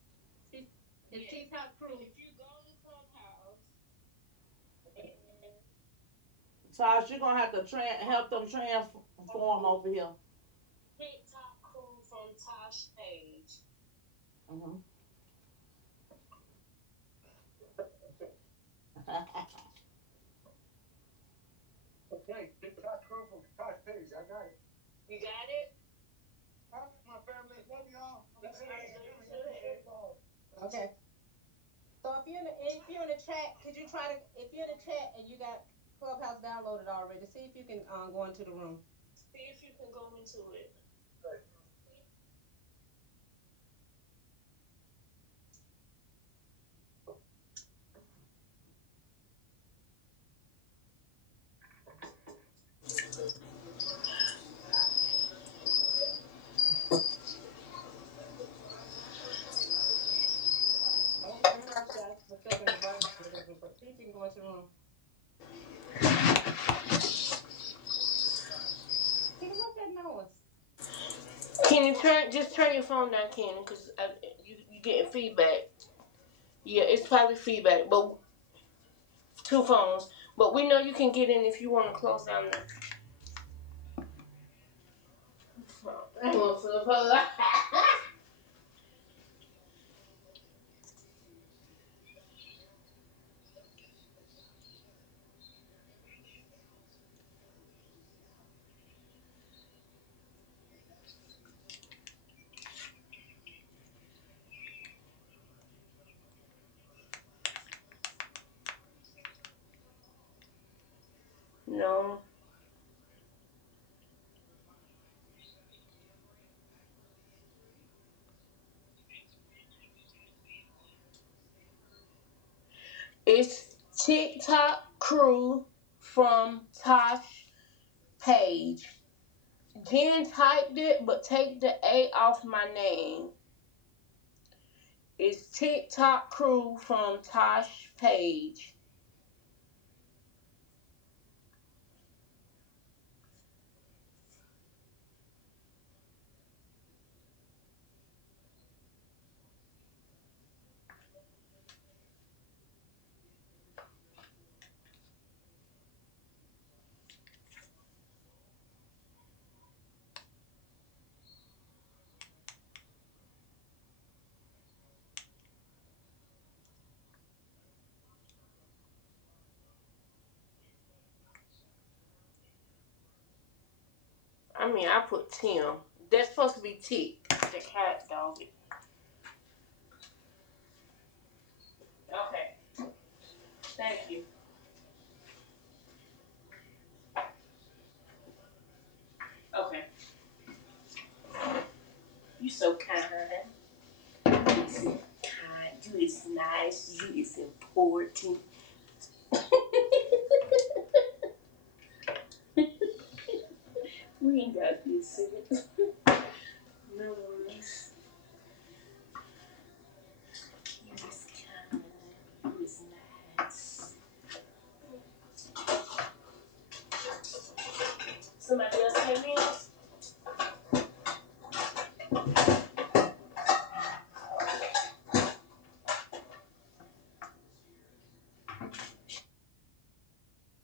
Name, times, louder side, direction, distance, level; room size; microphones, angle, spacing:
voice 1, 1.1-3.6 5.0-5.6 8.1-8.2 9.3-9.8 11.0-13.6 17.2-17.7 18.0-18.4 22.1-24.5 25.1-25.7 26.7-30.1 30.5-30.9 32.0-35.6 36.0-38.8 39.3-40.7 41.2-41.6 41.9-42.0 47.1-47.2 47.9-48.2 51.7-52.5 61.2-62.1 62.4-63.0 63.3-64.7 69.4-70.3, right 3 dB, 35° right, 0.9 m, -44 dB
voice 2, 6.8-8.9 9.3-10.1 14.5-14.8 19.1-19.4, right 2 dB, 60° right, 0.5 m, -31 dB
voice 3, 52.8-61.5 61.9-62.0 62.7-62.8 65.4-69.6 70.8-75.6 76.6-78.1 79.4-82.9 85.8-88.1 92.4-92.6 102.6-102.9 104.5-104.9 111.7-112.2 119.1-119.2 120.5-120.6 122.7-123.6 124.0-125.6 126.0-127.4 128.2-128.9 129.8-133.3 135.2-138.7 174.5-175.8 176.1-178.8 182.1-182.5 182.8-182.9 183.2-183.3 183.6-184.2 187.1-187.3 189.2-190.1 190.5-190.6 190.9-191.7 192.4-193.5 194.2-198.7 199.3-201.3 202.0-202.3 202.6-206.6 206.9-207.9 209.1-209.5 210.3-213.9 214.3-214.4 214.9-215.0 215.4-216.4 216.7-219.7 220.0-225.4 225.8-226.4 227.2-227.3 228.5-229.2, left 7 dB, 85° left, 1.0 m, -30 dB
2.4 x 2.3 x 2.7 m
omnidirectional pair, 1.3 m